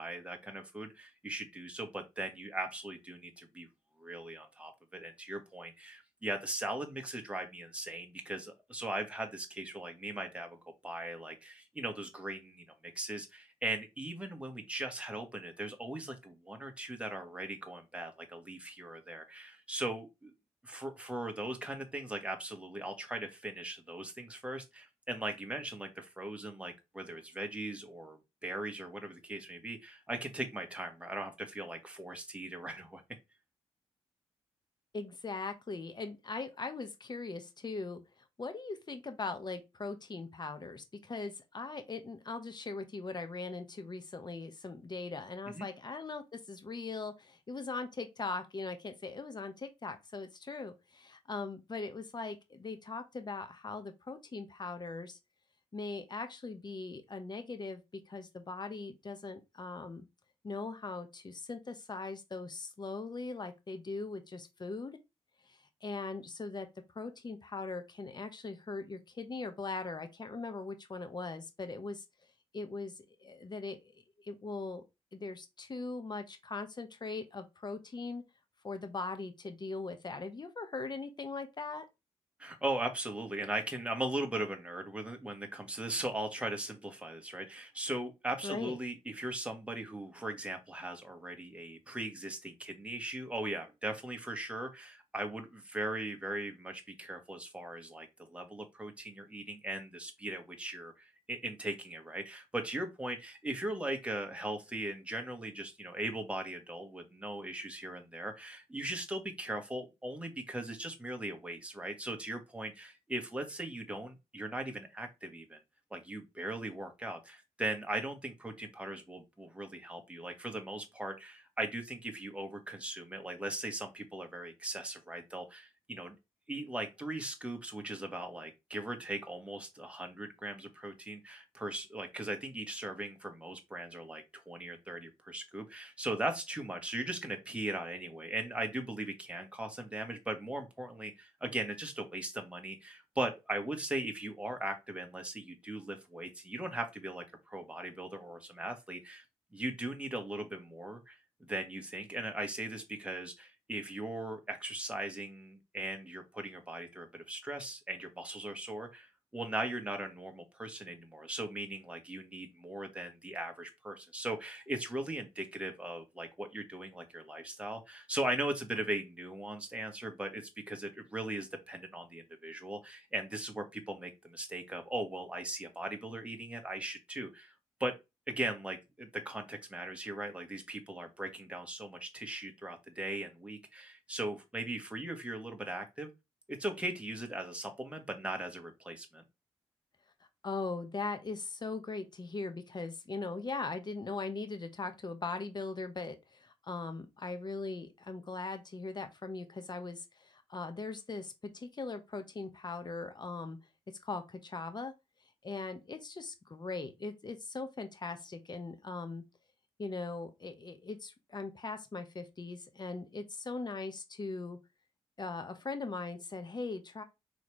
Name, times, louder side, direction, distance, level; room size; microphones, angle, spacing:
voice 1, 0.0-3.7 4.0-10.6 10.8-20.3 20.6-33.0 45.5-45.7 82.4-115.6 115.9-126.1 126.5-149.2 149.5-151.2 151.5-177.5 177.8-178.0 178.3-186.1 186.5-189.2, right 1 dB, 10° right, 1.3 m, -39 dB
voice 2, 34.9-38.0 38.4-55.2 55.7-60.1 60.4-65.0 65.5-66.7 66.9-72.0 72.5-72.9 73.2-73.9 74.2-74.8 75.1-78.2 78.6-81.9 88.4-88.8 190.4-203.6 204.0-204.9 205.4-209.2 209.8-214.6 215.2-217.0, left 3 dB, 40° left, 1.0 m, -40 dB
4.1 x 3.2 x 3.1 m
cardioid pair, 55°, 11 cm